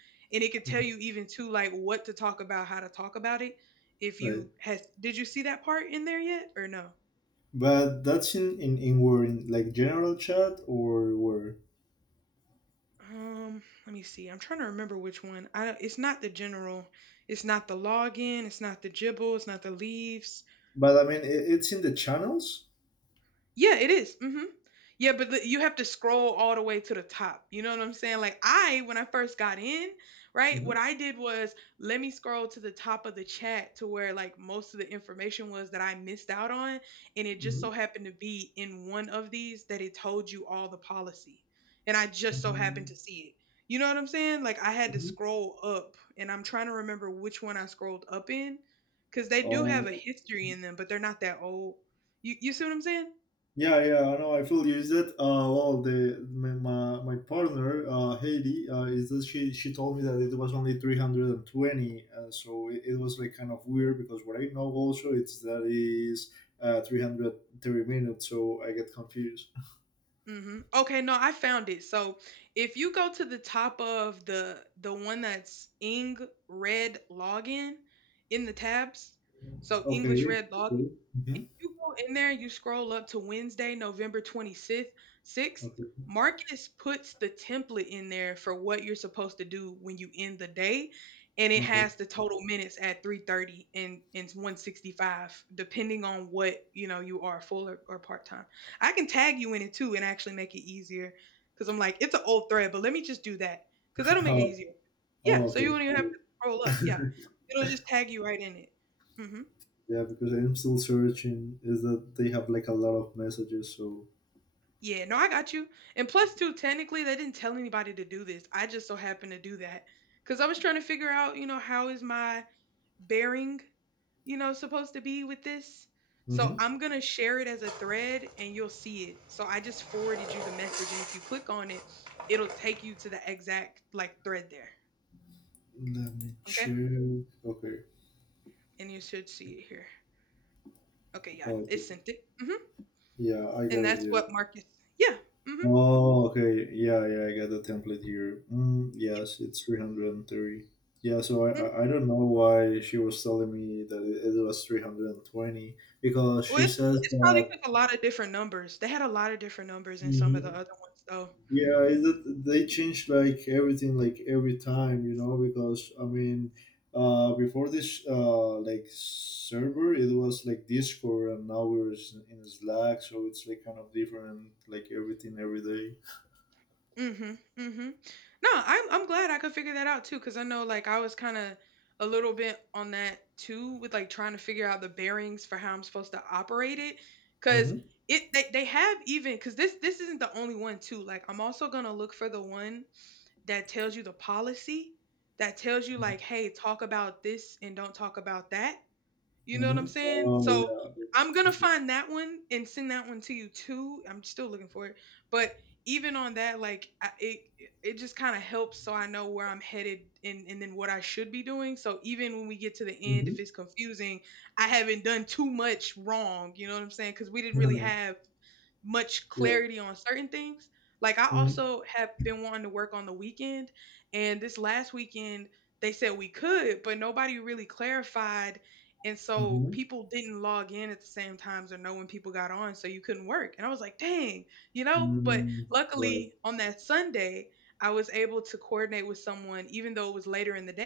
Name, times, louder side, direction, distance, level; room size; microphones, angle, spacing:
voice 1, 0.3-3.5 4.0-6.9 13.0-20.4 23.6-24.5 25.0-41.4 41.9-43.3 43.7-45.8 46.2-48.6 49.1-51.7 52.2-53.1 70.3-77.8 78.3-79.1 79.6-80.7 81.6-85.7 86.1-101.1 101.6-103.6 104.0-104.7 105.2-106.0 106.4-107.0 107.5-108.7 109.2-109.5 114.8-119.8 120.3-122.4 123.0-123.6 124.3-125.8 126.3-133.7 133.9-134.7 136.5-136.7 138.8-140.0 141.2-142.6 143.7-144.4 145.0-145.2 145.5-145.7 151.5-151.7 156.5-156.7 157.2-161.3 177.0-181.6 182.0-187.2 187.4-187.7 188.1-193.2 193.5-194.9 195.4-198.8 199.5-200.7 201.1-205.5 205.9-218.1 218.8-220.6 221.0-225.5 225.8-237.4 237.8-240.8, right 6 dB, 60° right, 0.4 m, -32 dB
voice 2, 7.5-11.5 20.8-22.6 30.5-30.7 37.4-37.7 42.3-42.9 44.9-45.1 49.4-50.0 50.4-50.5 53.6-66.3 66.6-67.3 67.6-69.4 79.4-80.4 80.7-81.5 85.8-86.1 91.6-91.8 104.0-104.5 105.2-105.7 106.0-106.1 106.6-107.1 107.6-107.7 109.9-114.0 126.3-126.6 135.7-137.8 141.4-141.7 143.2-144.2 145.6-150.6 151.0-155.7 156.0-157.4 160.0-160.6 161.5-166.5 166.9-176.2 187.5-187.8 199.5-201.1 213.1-213.4 217.5-217.9 219.4-219.6 221.3-221.5 229.4-229.8 235.0-235.6 236.0-236.2, left 1 dB, 25° left, 0.4 m, -29 dB
sound 1, 127.6-133.1, right 3 dB, 30° right, 0.7 m, -44 dB
4.2 x 3.0 x 4.2 m
head